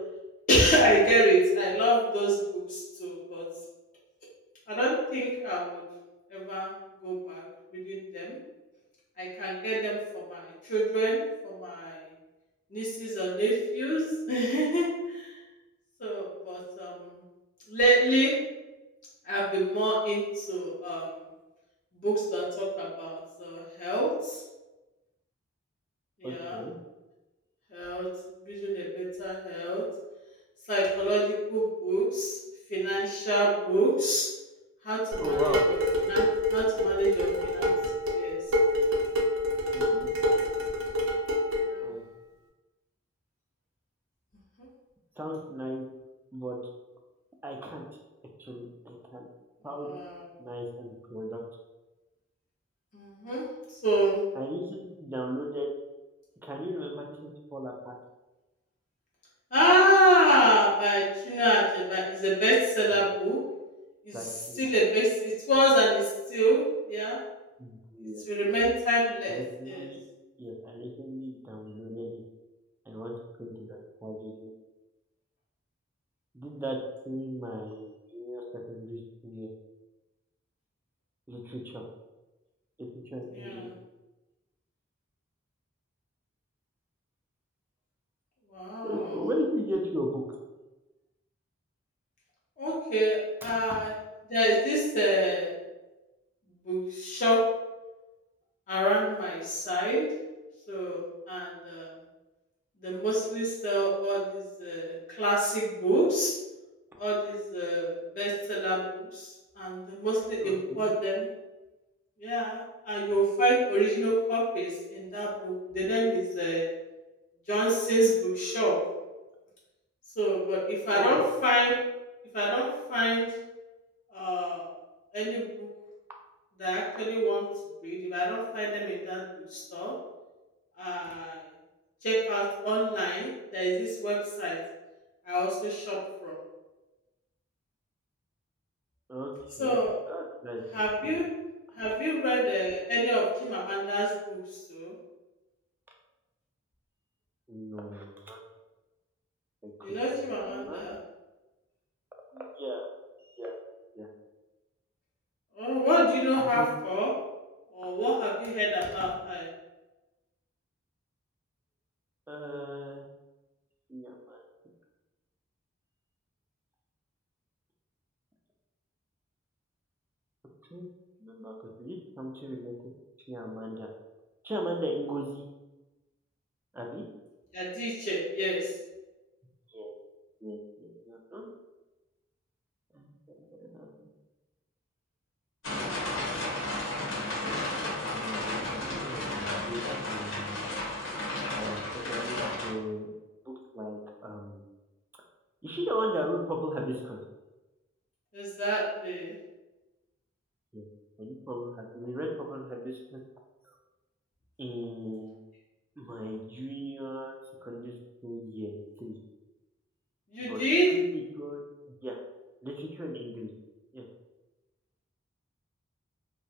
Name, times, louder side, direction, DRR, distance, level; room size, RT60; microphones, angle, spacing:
voice 1, 0.5-3.4 4.7-5.8 6.3-6.7 7.0-7.4 7.7-8.4 9.2-10.0 10.3-12.0 12.7-14.9 15.1-15.2 16.0-17.2 17.7-18.4 19.3-21.1 22.0-24.4 26.2-26.6 27.7-28.1 28.5-29.8 30.7-32.4 32.7-34.3 34.8-35.8 36.1-37.8 38.1-38.4 39.8-40.0 41.6-41.8 50.0-50.1 52.9-53.4 53.8-54.2 59.5-63.4 64.0-64.2 64.6-66.6 66.9-67.2 68.3-69.4 69.6-69.9 83.4-83.6 88.5-88.9 92.6-93.9 94.3-95.5 96.6-97.4 98.7-100.0 100.7-101.0 101.3-101.9 102.8-106.3 107.0-109.3 109.6-111.3 112.2-116.7 117.5-118.8 120.2-121.7 122.3-123.3 124.1-124.7 125.1-125.7 126.6-127.5 127.8-129.2 129.5-129.9 130.8-131.4 132.0-134.6 135.3-136.0 136.2-136.3 139.6-139.9 140.7-141.2 141.8-144.4 144.7-144.9 149.8-150.9 155.6-157.1 157.7-159.5 177.5-178.6 198.3-199.3 210.3-210.9, right 1 dB, 40° left, -6 dB, 0.5 m, -27 dB
voice 2, 26.2-26.7 35.1-35.6 39.7-40.2 41.8-42.0 45.2-45.8 46.3-46.6 47.4-47.8 48.4-49.3 49.6-49.9 50.4-51.4 54.3-55.7 56.4-58.0 64.1-64.7 67.6-68.3 69.3-70.0 70.4-72.2 72.9-74.5 76.3-76.8 77.1-79.5 81.3-81.8 82.8-83.7 88.8-90.2 93.4-93.8 110.4-110.9 120.9-121.2 139.1-139.3 139.6-139.8 140.1-141.2 147.5-148.4 149.6-150.9 152.3-152.9 153.2-153.5 153.9-154.1 156.3-156.7 159.0-159.1 162.3-163.1 163.9-164.5 170.7-170.9 171.2-172.7 173.3-173.9 174.4-175.4 176.7-177.0 179.7-180.0 180.4-181.5 182.9-183.1 183.4-184.1 187.8-190.6 191.6-193.1 193.5-194.6 195.6-197.2 200.7-200.8 201.2-203.2 203.6-203.8 204.6-205.4 206.0-207.4 207.6-208.0 208.2-209.2 210.5-211.6 211.9-212.2 212.6-213.5 213.9-214.1, equal, 10° right, 0 dB, 0.3 m, -37 dB
Dishes pots and pans, 35.1-41.7, left 1 dB, 85° right, 0.5 m, -27 dB
sound 1, 185.6-192.7, left 1 dB, 70° left, 0.8 m, -33 dB
2.3 x 2.0 x 2.7 m, 1.1 s
head